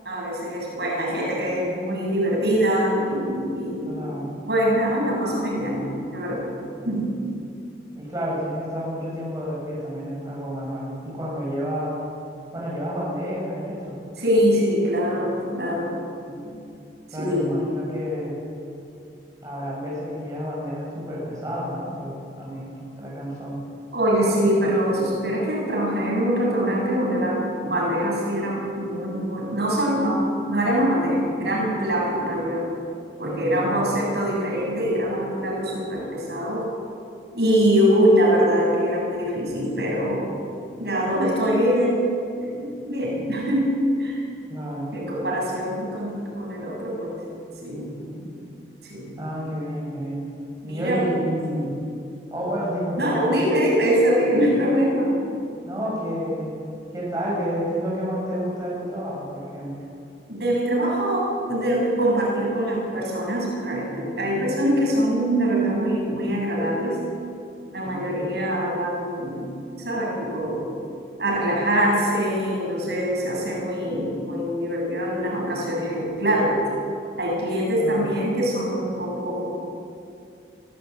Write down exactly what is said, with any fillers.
A veces, pues, hay gente que es muy divertida y, pues, nada, la paso genial, de verdad. Y claro, si no estás mucho tiempo de dormir también es algo normal. Y cuando llevas, bueno, llevas bandeja y eso. Sí, sí, claro, claro, Claro, me sí. imagino que habrá veces que llevas bandejas súper pesadas, ¿no? Eso también estará cansón. Oye, sí, pero si supieras que trabajé en un restaurante donde las bandejas sí eran, muy- no son, no, no eran bandejas, eran platos en realidad, porque era un concepto diferente y eran unos platos súper pesados. Y uy, la verdad que era muy difícil, pero ya donde estoy, eh, bien, Claro. en comparación con, con el otro, pues sí, sí. Ah, qué bien, qué bien. Y Mira, oye, y... Oh, bueno, dime, no, no, dime. dime, dime, eso, dime, no hay problema. No, ¿qué, qué tal? ¿Qué, qué es lo que más te gusta de tu trabajo, por ejemplo? De mi trabajo, de compartir con las personas, hay, hay personas que son de verdad muy, muy agradables, la mayoría van, ¿sabes? Tipo, a relajarse, entonces se hace muy, muy divertido en unas ocasiones. Claro, hay clientes también que son un poco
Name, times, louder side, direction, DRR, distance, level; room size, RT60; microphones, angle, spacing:
voice 1, 0.0-4.0 4.5-6.5 6.9-7.1 14.2-15.9 17.2-17.5 23.9-32.6 33.2-36.7 37.3-40.3 40.8-42.0 42.4-43.7 44.0-44.2 44.9-47.1 47.6-47.9 48.9-49.2 50.6-51.1 53.0-55.1 60.3-67.0 67.7-69.5 69.8-70.7 71.2-76.6 77.2-79.5, equal, 65° right, -3 dB, 7.7 m, -23 dB
voice 2, 3.8-4.4 6.8-6.9 7.9-12.0 12.5-14.0 16.3-16.6 17.1-18.4 19.4-22.7 23.0-23.6 33.2-34.0 44.5-44.9 47.7-48.2 49.2-50.3 50.6-51.8 52.3-53.4 55.7-56.6 56.9-59.8 64.3-64.6 67.8-68.4 77.8-78.1, equal, 20° right, -6 dB, 7.7 m, -30 dB
25.0 x 15.5 x 8.8 m, 2.5 s
head